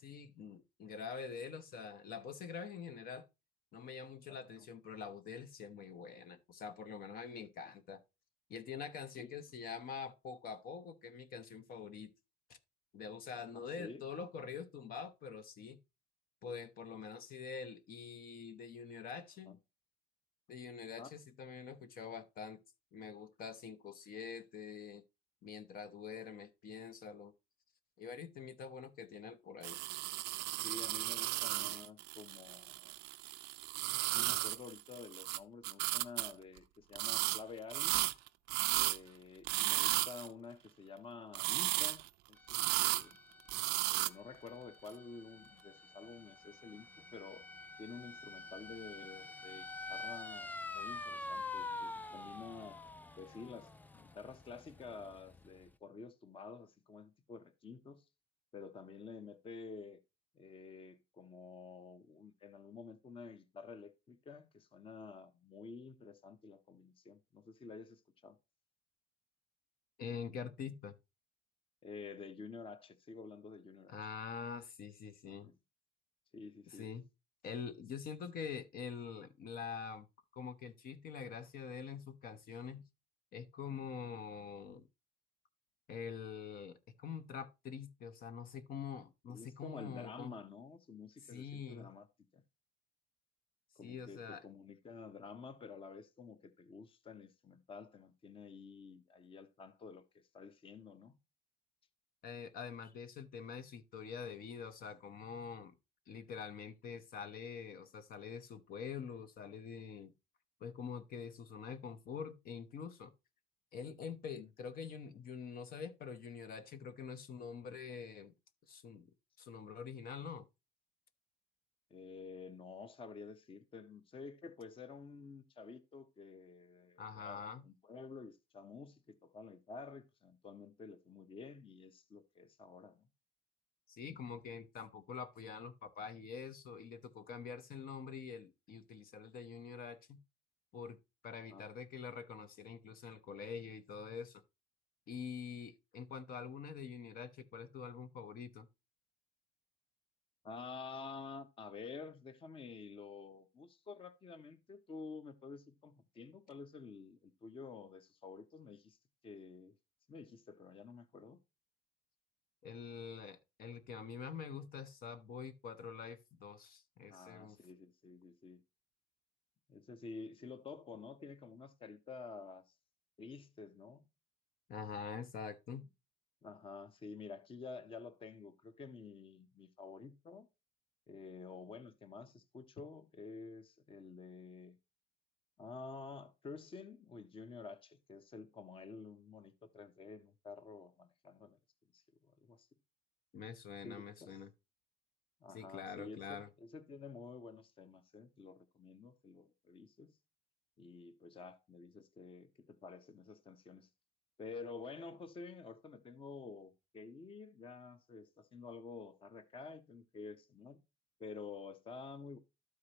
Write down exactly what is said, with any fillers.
Sí, mm, grave de él, o sea, las voces graves en general no me llama mucho la atención, pero la voz de él sí es muy buena, o sea, por lo menos a mí me encanta. Y él tiene una canción que se llama Poco a Poco, que es mi canción favorita. De, o sea, no de Sí, todos los corridos tumbados, pero sí, pues por lo menos sí de él. Y de Junior H, ajá, de Junior H ajá. sí también lo he escuchado bastante. Me gusta cinco siete Mientras duermes, piénsalo. Y varios temitas buenos que tiene él por ahí. Sí, a mí me gusta más como, no me acuerdo ahorita de los nombres, me gusta una de, que se llama Clave Alice, eh, y me gusta una que se llama Intro, este, eh, no recuerdo de cuál de sus álbumes es el intro, pero tiene un instrumental de, de guitarra muy interesante que combina, pues sí, las guitarras clásicas de corridos tumbados, así como ese tipo de requintos, pero también le mete eh, como un- en algún momento una guitarra eléctrica que suena muy interesante la combinación. No sé si la hayas escuchado. ¿En qué artista? Eh, de Junior H, sigo hablando de Junior H. Ah, sí, sí, sí. Sí, sí, sí. Sí. El, yo siento que el, la, como que el chiste y la gracia de él en sus canciones es como el, es como un trap triste, o sea, no sé cómo, no Sí, sé es como el cómo, drama, cómo- ¿no? Su música se siente sí, dramática. sí, Como o que te sea, comunica drama, pero a la vez como que te gusta el instrumental, te mantiene ahí, ahí al tanto de lo que está diciendo, ¿no? eh, además de eso, el tema de su historia de vida, o sea, cómo literalmente sale, o sea, sale de su pueblo, sale de, pues como que de su zona de confort, e incluso, él, empe- creo que Jun- Jun- no sabes, pero Junior H creo que no es su nombre, su, su nombre original, ¿no? Eh, no sabría decirte. Sé que pues era un chavito que de Ajá, un pueblo y escuchaba música y tocaba la guitarra y pues eventualmente le fue muy bien y es lo que es ahora, ¿no? sí, como que tampoco lo apoyaban los papás y eso, y le tocó cambiarse el nombre y, el, y utilizar el de Junior H por, para evitar Ajá. de que lo reconociera incluso en el colegio y todo eso. Y en cuanto a álbumes de Junior H, ¿cuál es tu álbum favorito? Ah, a ver, déjame lo busco rápidamente. Tú me puedes ir compartiendo cuál es el, el tuyo de sus favoritos. Me dijiste que, sí me dijiste, pero ya no me acuerdo. El, el que a mí más me gusta es Sad Boy cuatro Life dos. Ese, Ah, uf. sí, sí, sí, sí, sí. Ese sí, sí lo topo, ¿no? Tiene como unas caritas tristes, ¿no? Ajá, exacto. Ajá, sí, mira, aquí ya, ya lo tengo. Creo que mi, mi favorito, eh, o bueno, el que más escucho es el de ah, Cruising with Junior H, que es el, como él, un monito tres D en un carro manejando en el espacio o algo así. Me ¿Sí suena, me ubicas? suena. Sí, Ajá, claro, sí, ese, claro. ese tiene muy buenos temas, ¿eh? Te lo recomiendo que lo revises y pues ya me dices qué, qué te parecen esas canciones. Pero bueno, José, ahorita me tengo que ir, ya se está haciendo algo tarde acá y tengo que cenar, pero está muy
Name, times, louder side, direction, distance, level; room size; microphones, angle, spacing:
voice 1, 0.0-3.3 3.7-8.0 8.5-12.1 12.5-12.6 12.9-15.8 16.4-19.6 20.5-22.6 22.9-25.0 25.4-27.3 28.0-29.8 70.0-71.0 73.9-75.5 76.7-77.0 77.4-80.1 80.3-82.9 83.3-84.8 85.9-90.4 91.2-91.9 93.8-94.4 102.2-105.7 106.1-110.1 110.6-113.1 113.7-118.3 118.7-119.1 119.4-120.5 127.0-127.6 133.9-140.2 140.7-141.0 141.2-144.4 145.1-148.7 162.6-167.6 174.7-175.8 193.3-194.5 195.5-196.5, left 6 dB, 60° left, 0.9 m, -46 dB
voice 2, 13.5-14.0 19.5-19.6 21.0-21.1 30.6-33.0 33.9-38.0 38.7-42.1 42.5-43.2 43.9-47.5 47.8-52.8 53.2-58.0 58.5-60.0 60.3-68.4 71.8-73.9 75.2-75.5 76.3-76.9 89.3-92.1 92.3-92.4 93.8-101.2 114.3-114.5 121.9-133.0 141.5-141.7 150.4-159.0 159.2-159.7 160.1-161.4 167.1-168.6 169.7-172.7 173.2-174.1 176.4-180.5 181.1-184.8 185.6-191.6 191.9-192.7 193.8-194.4 195.4-200.2 200.8-203.9 204.4-210.8 211.2-212.4, left 4 dB, 30° left, 0.7 m, -50 dB
sound 1, 29.6-35.4 35.6-36.3 37.0-37.4 37.7-39.0 39.5-40.3 41.3-42.1 42.5-43.1 43.5-44.1, right 18 dB, 90° right, 0.4 m, -34 dB
sound 2, 42.4-55.7, left 3 dB, 10° left, 0.3 m, -47 dB
12.5 x 4.7 x 2.9 m
cardioid pair, 110°, 17 cm